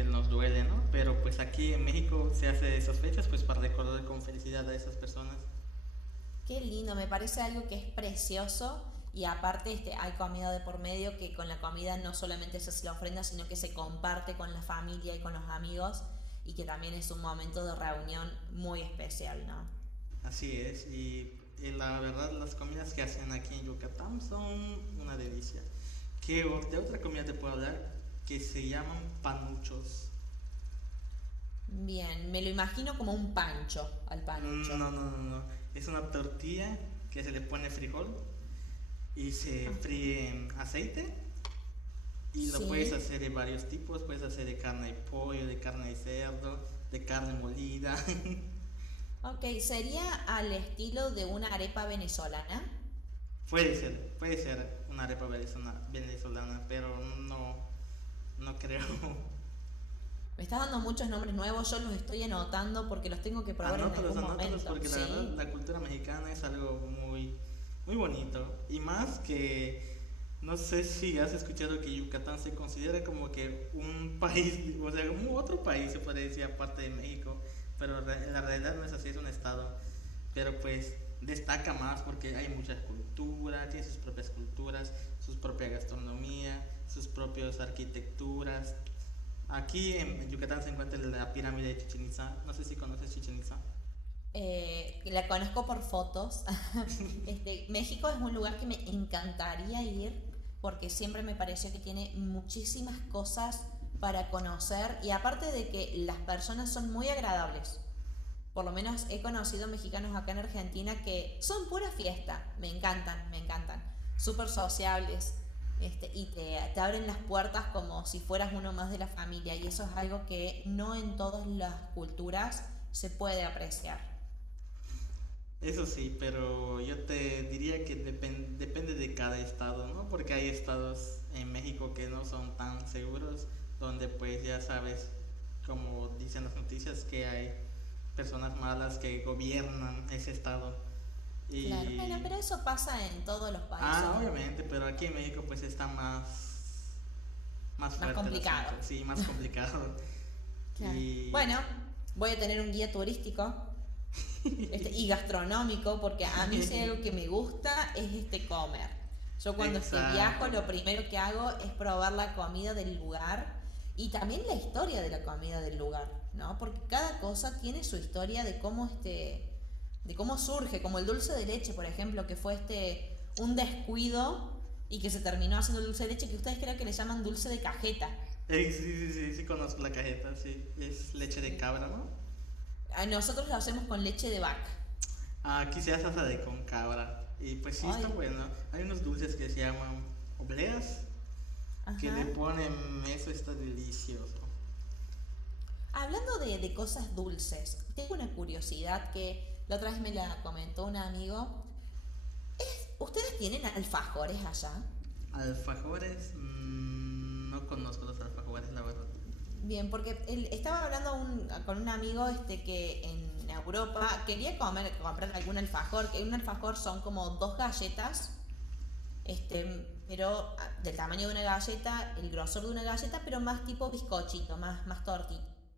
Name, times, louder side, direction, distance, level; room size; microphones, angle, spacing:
voice 1, 0.0-5.4 20.2-21.3 21.6-25.5 25.9-27.8 28.3-30.1 34.3-35.4 35.7-36.8 37.1-38.2 39.2-41.1 42.3-46.6 47.1-48.4 53.5-57.6 58.4-59.2 63.6-67.3 67.9-69.7 70.4-77.4 77.8-79.7 80.4-80.9 81.2-84.9 85.4-86.6 86.9-88.6 89.5-93.6 96.9-97.3 124.9-125.0 125.6-133.4 133.8-135.1 135.7-137.5 138.2-140.7 141.5-142.3 143.8-146.6 147.8-149.9 150.8-151.5 154.1-154.9 156.2-156.9 159.6-160.6 178.5-182.1 185.4-187.1 187.4-190.0 190.4-191.0 192.0-194.3 205.3-209.1 209.4-209.5 215.4-215.5 215.8-216.1, right 2 dB, 85° right, 2.4 m, -36 dB
voice 2, 6.5-19.7 31.7-34.8 39.7-39.8 42.4-42.9 49.2-52.7 60.4-65.3 94.3-97.0 97.3-100.2 100.6-103.6 104.0-107.8 108.6-113.8 114.2-115.3 115.8-122.6 122.9-124.1 141.6-144.2 144.5-144.6 148.0-148.7 149.2-149.4 150.8-151.0 151.3-151.7 152.2-153.6 154.7-158.9 159.4-169.4 170.0-173.0 173.4-174.4 174.9-178.1 181.5-181.6 182.9-184.8 187.8-188.1 191.9-192.3 195.9-201.5 201.8-201.9 202.6-204.8 209.3-218.3 219.3-225.5, left 2 dB, 20° left, 1.9 m, -37 dB
27.0 x 21.5 x 5.2 m
head